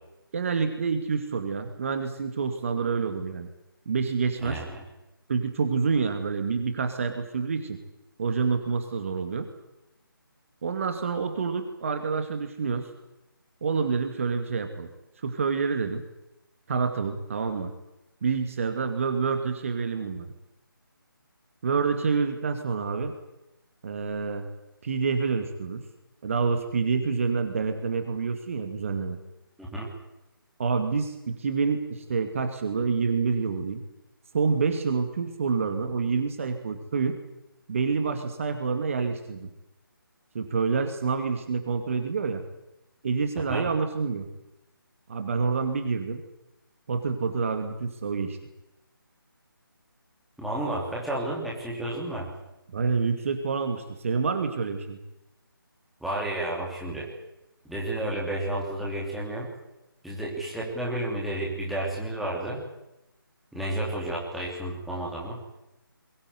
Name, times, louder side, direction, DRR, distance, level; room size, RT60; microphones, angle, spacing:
voice 1, 0.3-3.5 3.9-4.6 5.3-7.8 8.2-9.5 10.6-12.9 13.6-14.9 15.2-16.0 16.7-17.7 18.2-20.3 21.6-23.1 23.8-24.5 24.8-25.8 26.2-29.2 30.6-33.8 34.3-37.2 37.7-39.5 40.3-42.4 43.0-44.3 45.1-46.2 46.9-48.4 52.7-55.0, right 5 dB, 35° right, 7 dB, 2.4 m, -27 dB
voice 2, 4.4-4.8 29.6-29.9 43.5-43.7 50.4-52.3 56.0-57.1 57.6-59.5 60.0-62.6 63.5-65.4, right 1 dB, ahead, -4 dB, 3.3 m, -31 dB
22.5 x 18.0 x 9.6 m, 0.91 s
figure-of-eight pair, 155°, 12 cm